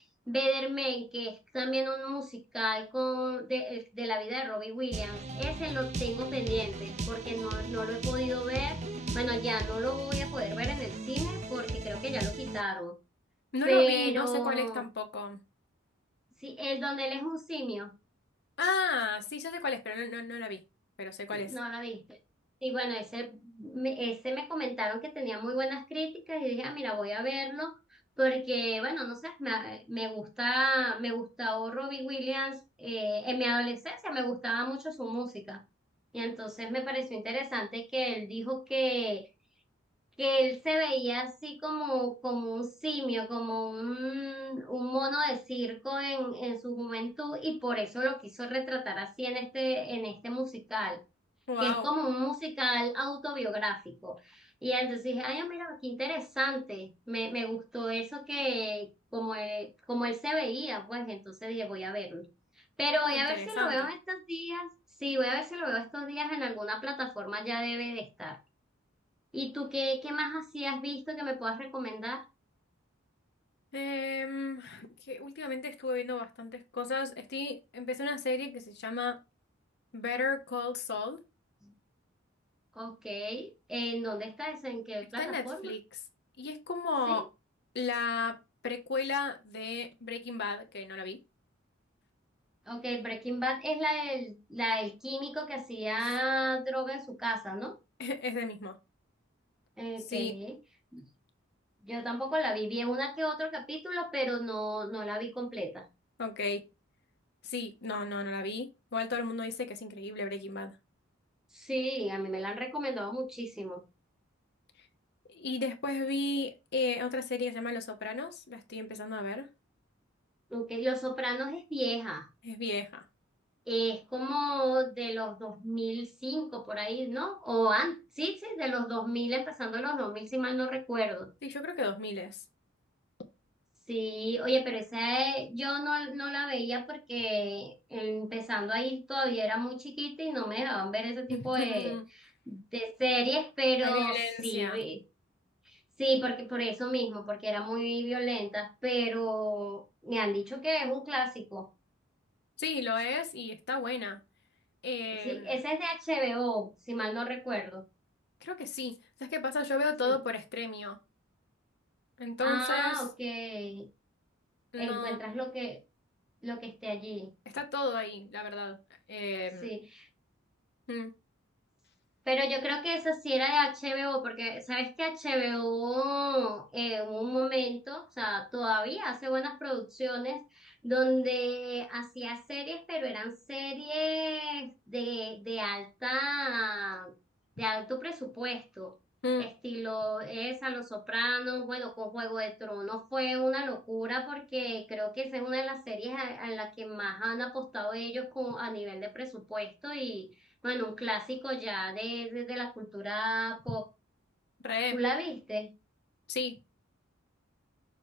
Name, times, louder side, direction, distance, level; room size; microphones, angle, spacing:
voice 1, 0.3-8.8 9.1-12.9 13.7-14.8 16.4-17.9 21.3-22.2 22.6-27.8 28.2-35.6 36.1-39.2 40.2-51.0 51.6-62.2 62.8-64.7 65.0-68.4 69.3-72.2 81.6-81.7 82.8-85.7 87.1-87.3 92.7-97.8 99.8-100.6 100.9-101.1 101.8-105.9 111.5-113.8 120.5-122.3 123.7-131.3 133.9-142.0 142.5-145.0 146.0-151.7 155.2-157.8 162.4-163.9 164.8-165.8 166.4-167.3 169.6-170.1 172.3-187.1 187.6-188.9 189.4-200.3 200.6-203.8 204.9-205.7, equal, 5° right, 0.9 m, -33 dB
sound 1, 4.9-12.6, right 3 dB, 35° right, 0.6 m, -37 dB
voice 2, 13.5-15.4 18.6-20.6 21.0-21.5 51.5-51.9 63.0-63.9 73.7-79.2 79.9-81.2 85.2-86.0 86.4-87.3 87.7-88.4 88.6-91.2 98.0-98.8 100.1-100.3 106.2-106.7 107.4-110.7 115.3-119.5 122.4-123.0 131.4-132.4 141.3-142.0 143.8-144.8 152.6-154.2 154.8-155.6 158.4-161.0 162.2-163.0 164.7-165.2 167.5-168.8 169.1-169.7 170.9-171.1 189.2-189.5 204.6-205.0 206.3-206.6, left 4 dB, 55° left, 0.9 m, -34 dB
6.8 x 3.1 x 4.7 m
head